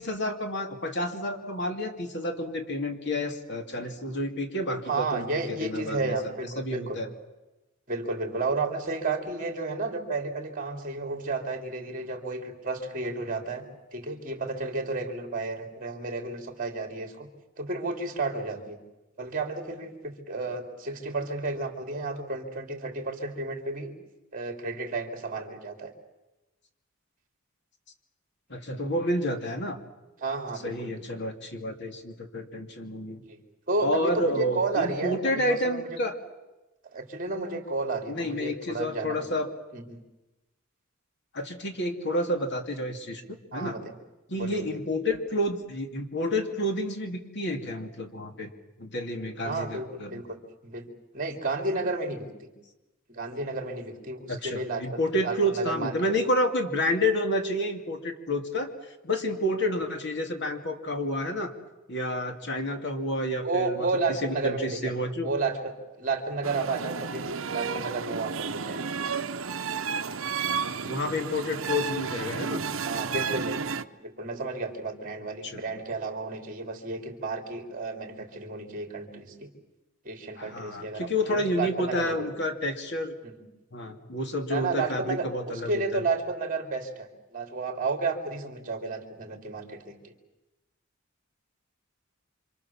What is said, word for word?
हजार का माल, पचास हजार का माल लिया, तीस हजार तुमने पेमेंट किया या चालीस जो भी पे किया, बाकी हाँ तो ये ये चीज है यार, ऐसा भी होता है। बिल्कुल बिल्कुल। और आपने सही कहा कि ये जो है ना, जब पहले पहले काम सही में उठ जाता है, धीरे धीरे जब वो एक ट्रस्ट क्रिएट हो जाता है, ठीक है, कि ये पता चल गया तो रेगुलर बायर है, हमें रेगुलर सप्लाई जा रही है इसको, तो फिर वो चीज स्टार्ट हो जाती है। बल्कि आपने तो फिर भी सिक्सटी परसेंट का एग्जाम्पल दिया, यहाँ तो twenty twenty thirty percent payment पे भी क्रेडिट लाइन पे सामान मिल जाता है। अच्छा, तो वो मिल जाता है ना? हाँ हाँ सही है, चलो अच्छी बात है, इसमें तो फिर टेंशन नहीं है। तो और तो मुझे कॉल आ रही है इम्पोर्टेड आइटम का, एक्चुअली ना मुझे कॉल आ रही है, नहीं मैं एक चीज और थोड़ा सा, अच्छा ठीक है, एक थोड़ा सा बताते जाओ इस चीज को, है ना, कि ये इम्पोर्टेड क्लोथ इम्पोर्टेड क्लोथिंग्स भी बिकती है क्या, मतलब वहाँ पे दिल्ली में गांधीनगर? नहीं, गांधीनगर में नहीं बिकती, गांधीनगर में नहीं बिकती। अच्छा, इंपोर्टेड क्लोथ्स का मतलब मैं नहीं बोल रहा कोई ब्रांडेड होना चाहिए इंपोर्टेड क्लोथ्स का, बस इंपोर्टेड होना चाहिए, जैसे बैंकॉक का हुआ है ना, या चाइना का हुआ, या फिर मतलब किसी भी कंट्री से हुआ, जो वो लाजपत लाजपत नगर आप आ जाओ, लाजपत नगर में वहाँ पे इंपोर्टेड क्लोथ्स मिल जाएगा, है ना? हाँ बिल्कुल बिल्कुल, मैं समझ गया आपकी बात। ब्रांड वाली, ब्रांड के अलावा होनी चाहिए, बस ये कि बाहर की मैन्युफैक्चरिंग होनी चाहिए कंट्रीज की, एशियन कंट्रीज की, क्योंकि वो थोड़ा यूनिक होता है, उनका टेक्सचर, हाँ वो सब जो होता है फैब्रिक का बहुत अलग होता है। उसके लिए तो लाजपत नगर बेस्ट है। लाजपत आप आओगे, आप खुद ही समझ जाओगे लाजपत नगर की मार्केट देख के।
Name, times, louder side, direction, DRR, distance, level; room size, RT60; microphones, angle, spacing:
voice 1, 0.0-6.2 6.6-7.1 28.5-29.8 30.6-33.2 33.8-36.1 38.1-39.5 41.3-43.8 44.3-48.5 48.8-50.2 54.3-58.7 59.0-61.5 61.9-65.3 70.9-72.6 75.4-75.8 80.4-83.1 83.7-86.0, left 1 dB, 60° left, 5 dB, 2.7 m, -30 dB
voice 2, 4.9-7.0 7.9-13.6 13.9-17.3 17.6-18.8 19.2-23.9 24.3-25.9 30.2-31.0 33.2-33.4 33.7-36.0 36.9-39.3 39.7-40.0 43.5-43.9 44.3-44.8 49.4-50.9 51.1-52.5 53.1-54.9 55.2-55.9 63.4-64.9 65.2-68.8 72.8-73.6 74.0-79.5 80.0-82.3 83.2-83.4 84.5-90.1, right 3 dB, 40° right, 4 dB, 3.4 m, -32 dB
sound 1, 66.4-73.8, right 6 dB, 75° right, 0.9 m, -32 dB
27.5 x 26.0 x 7.3 m, 1.1 s
head